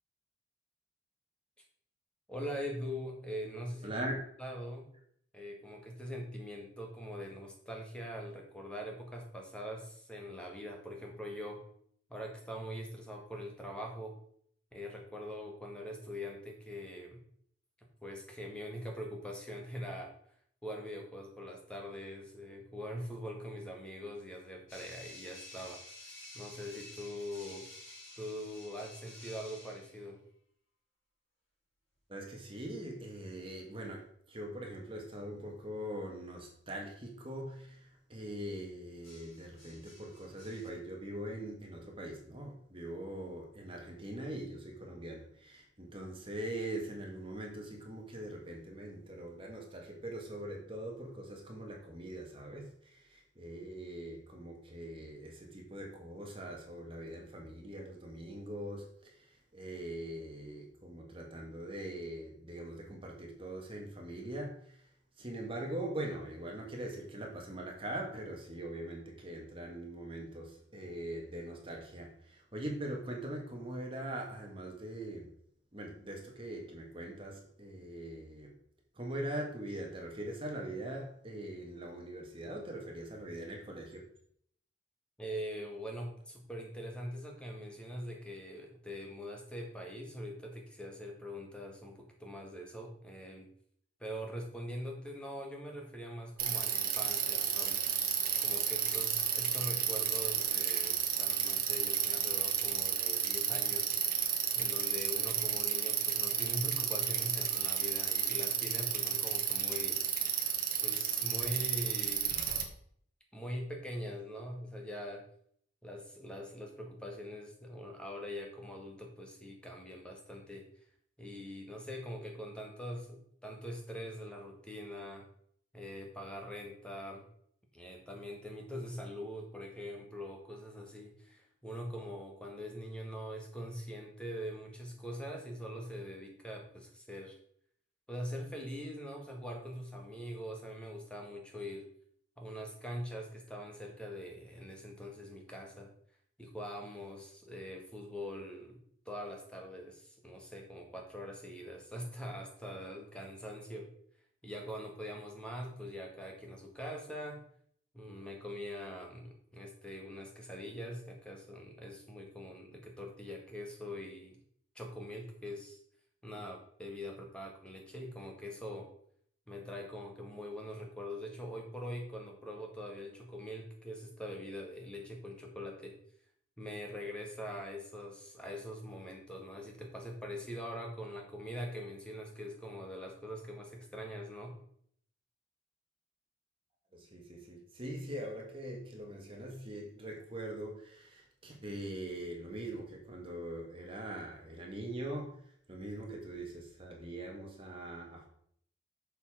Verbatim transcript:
Hola Edu, eh, no sé si te ha Hola, pasado eh, como que este sentimiento como de nostalgia al recordar épocas pasadas en la vida. Por ejemplo, yo, ahora que estaba muy estresado por el trabajo, eh, recuerdo cuando era estudiante que pues que mi única preocupación era jugar videojuegos por las tardes, eh, jugar fútbol con mis amigos y hacer tarea y ya estaba. No sé si tú, tú has sentido algo parecido. sabes que sí. Eh, bueno, yo por ejemplo he estado un poco nostálgico eh, de repente por cosas de mi país. Yo vivo en, en otro país, ¿no? Vivo en Argentina y yo soy colombiano. Entonces, en algún momento sí como que de repente me entró la nostalgia, pero sobre todo por cosas como la comida, ¿sabes? Eh, como que ese tipo de cosas, o la vida en familia, los domingos, eh, como tratando de, digamos, de compartir todos en familia. Sin embargo, bueno, igual no quiere decir que la pase mal acá, pero sí, obviamente que entran momentos eh, de nostalgia. Oye, pero cuéntame cómo era, además de, bueno, de esto que, que me cuentas, eh, ¿cómo era tu vida? ¿Te refieres a la vida en la universidad o te referías a la vida en el colegio? Eh, bueno, súper interesante eso que me mencionas de que te mudaste de país. Ahorita te quisiera hacer preguntas un poquito más de eso. Eh, pero respondiéndote, no, yo me refería más como a la infancia, ¿sabes? Como que estos, estos recuerdos de cuando, no sé, yo tenía alrededor como de diez años, en donde uno como niño pues no tiene preocupaciones en la vida y si las tiene pues son como que muy, pues muy muy pequeñas, ¿no? O sea, ya las, las, las preocupaciones ahora ya como adulto pues sí cambian bastante. Y no sé, como que con tantos, tanto estrés de la rutina, eh, pagar renta, eh, también temitas de salud, por ejemplo, cosas así. Uno como cuando es niño no es consciente de muchas cosas y solo se dedica pues a ser pues a ser feliz, ¿no? O sea, jugar con sus amigos. A mí me gustaba mucho ir a unas canchas que estaban cerca de, en ese entonces, mi casa. Y jugábamos eh, fútbol todas las tardes, no sé, como cuatro horas seguidas, hasta, hasta el cansancio. Y ya cuando no podíamos más, pues ya cada quien a su casa. Mm, Me comía mm, este, unas quesadillas, que acá son, es muy común, de que tortilla, queso y chocomilk, que es una bebida preparada con leche y como que eso me trae como que muy buenos recuerdos. De hecho, hoy por hoy cuando pruebo todavía el Chocomilk, que es esta bebida de leche con chocolate, me regresa a esos, a esos momentos, ¿no? Si te pase parecido ahora con la comida que mencionas, que es como de las cosas que más extrañas, ¿no? Sí, sí, sí. Sí, sí, ahora que, que lo mencionas, sí recuerdo que lo mismo que cuando era, era niño, lo mismo que tú dices, salíamos a, a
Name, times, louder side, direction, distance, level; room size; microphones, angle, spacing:
voice 1, 2.3-3.9 4.4-4.9 5.3-11.6 12.1-14.2 14.7-17.2 18.0-20.1 20.6-25.8 26.3-27.7 28.2-30.2 85.2-93.5 94.0-97.8 98.4-103.9 104.5-110.0 110.8-112.4 113.3-115.2 115.8-120.6 121.2-125.3 125.7-127.2 127.7-137.4 138.1-141.9 142.4-145.9 146.4-153.9 154.4-157.4 157.9-164.4 164.7-165.8 166.2-168.9 169.5-176.0 176.6-184.6, equal, 5° left, 1.6 m, -43 dB
voice 2, 3.8-4.2 32.1-64.9 65.2-75.3 75.7-78.5 78.9-84.0 186.9-195.4 195.7-198.3, right 1 dB, 30° right, 1.7 m, -42 dB
sound 1, 24.7-30.0 33.5-33.8 39.0-40.7, left 2 dB, 90° left, 4.1 m, -52 dB
Bicycle, 96.4-112.6, right 8 dB, 50° right, 1.3 m, -32 dB
6.9 x 6.8 x 4.9 m
head